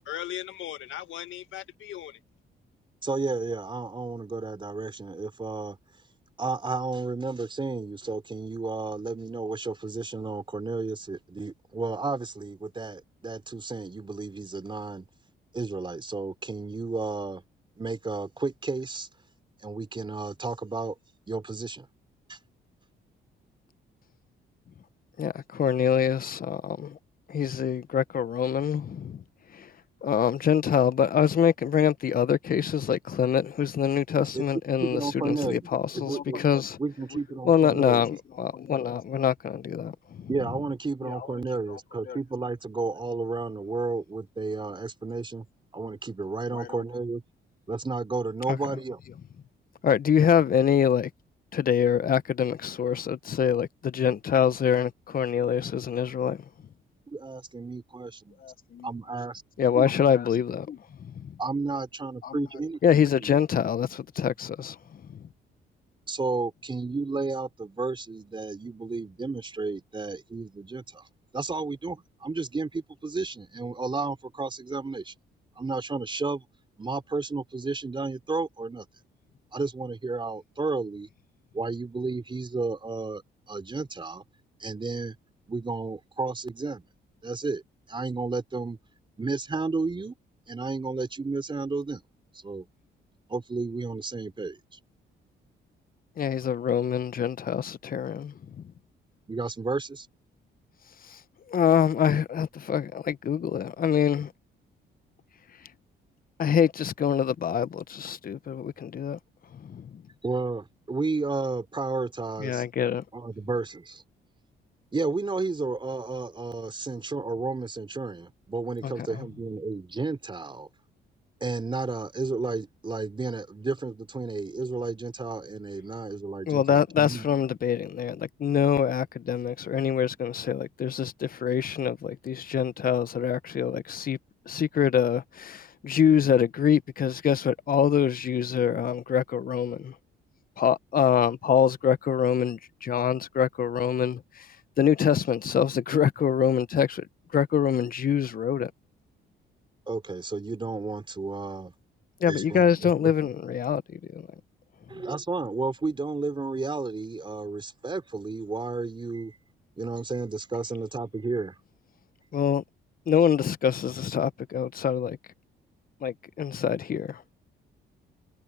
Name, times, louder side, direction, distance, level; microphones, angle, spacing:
voice 1, 0.1-2.2, left 12 dB, 75° left, 1.8 m, -37 dB
voice 2, 3.0-5.8 6.4-15.1 15.5-17.4 17.8-19.1 19.6-20.9 21.3-21.9 22.3-22.4 34.3-34.4 34.8-35.7 35.9-36.4 36.8-38.1 40.3-45.5 45.7-47.2 47.7-49.0 57.1-58.4 58.8-59.4 59.7-59.9 61.4-63.3 66.1-71.1 71.3-75.1 75.6-76.5 76.8-78.9 79.5-81.1 81.5-83.2 83.5-84.2 84.6-85.2 85.5-86.9 87.2-87.6 87.9-88.8 89.2-90.2 90.5-92.0 92.4-92.7 93.3-94.8 99.3-100.1 110.2-112.6 113.1-114.0 114.9-120.7 121.4-127.3 149.9-151.7 152.3-152.9 154.9-159.4 159.8-161.5, right 3 dB, 25° right, 3.8 m, -32 dB
voice 3, 25.2-27.0 27.3-29.2 29.5-29.7 30.0-36.8 37.4-39.9 40.2-40.3 41.0-41.1 42.1-42.2 46.5-46.7 48.5-48.6 49.8-51.1 51.5-56.4 58.4-58.9 59.6-61.3 62.2-62.5 62.8-64.8 65.1-65.2 96.2-98.3 101.1-101.2 101.5-104.3 106.4-109.2 109.5-110.0 112.4-113.0 118.8-119.2 126.5-134.2 134.5-139.9 140.6-144.5 144.8-147.1 147.3-148.7 152.2-154.3 162.3-162.6 163.1-165.2 166.0-167.2, left 8 dB, 45° left, 0.9 m, -25 dB
cardioid pair, 90°, 20 cm